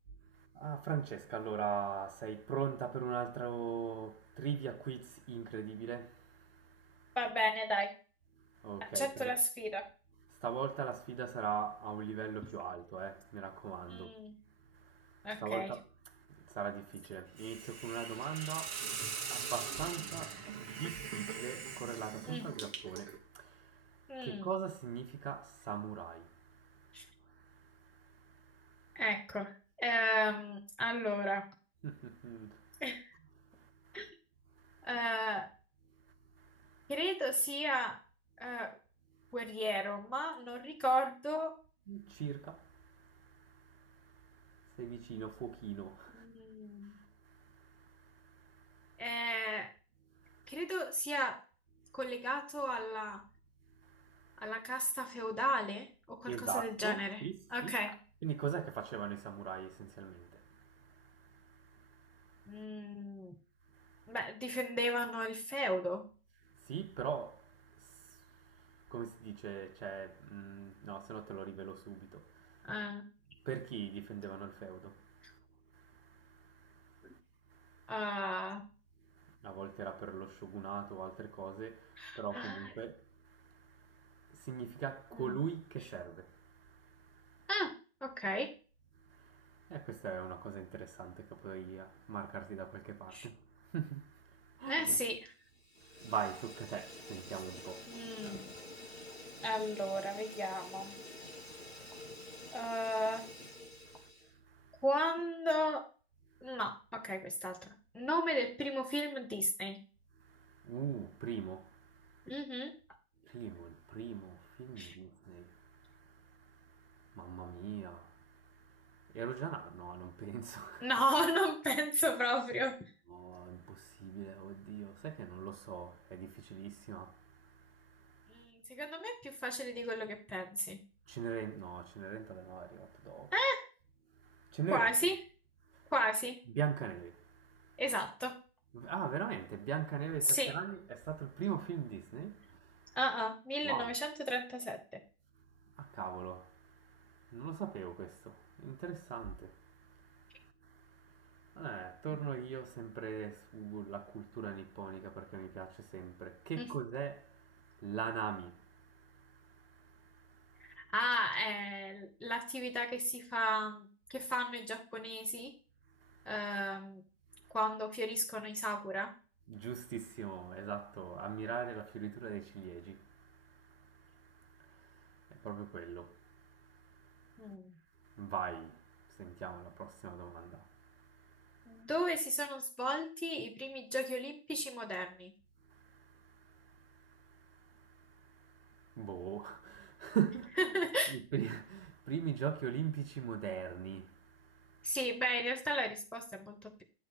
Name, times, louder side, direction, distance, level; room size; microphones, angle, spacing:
voice 1, 0.3-7.2 8.5-9.3 10.3-14.1 14.7-29.0 31.8-32.8 33.4-34.1 34.6-34.9 36.4-36.9 41.9-46.3 46.8-49.0 50.2-50.6 53.8-54.5 56.3-57.7 58.2-62.6 63.7-64.2 66.5-72.7 73.4-75.4 75.7-77.2 77.5-78.0 79.2-87.5 89.0-94.9 95.8-98.0 98.8-99.5 101.4-102.0 102.4-102.6 103.7-104.8 110.2-112.4 113.2-120.9 123.1-128.5 131.1-133.3 134.2-134.9 135.7-135.9 136.5-137.8 138.7-143.0 143.6-143.9 145.7-160.8 166.0-166.3 167.4-167.5 169.5-177.5 178.0-181.9 185.7-190.8 191.1-195.0, right 8 dB, 65° right, 0.8 m, -42 dB
voice 2, 7.2-7.9 8.9-9.9 13.9-14.4 15.2-15.7 22.3-22.5 24.1-24.5 26.9-27.0 29.0-31.5 32.8-33.1 33.9-34.1 34.8-35.5 36.9-38.0 38.4-38.8 39.3-41.6 46.1-47.0 49.0-49.7 50.5-51.4 51.9-53.2 54.4-57.2 57.5-57.9 62.5-63.3 64.1-66.1 72.7-73.0 77.9-78.6 82.0-82.6 85.1-85.4 87.5-87.7 88.0-88.5 93.1-93.3 94.7-95.3 97.9-98.5 99.4-100.9 102.5-103.3 104.8-105.9 106.4-107.7 107.9-109.8 112.3-112.7 114.8-115.0 120.8-122.8 128.3-130.8 133.3-133.7 134.7-135.2 135.9-136.4 137.8-138.4 140.3-140.5 143.0-145.0 156.6-156.7 160.8-165.5 166.3-167.0 167.5-169.1 177.4-177.7 181.7-185.3 190.6-191.2 194.8-196.7, equal, 5° left, 0.6 m, -35 dB
Hiss, 17.4-23.2, right 7 dB, 35° right, 1.2 m, -42 dB
Fire, 94.8-95.3 95.6-104.3, left 1 dB, 85° left, 2.0 m, -49 dB
8.4 x 3.2 x 5.6 m
figure-of-eight pair, 105°, 31 cm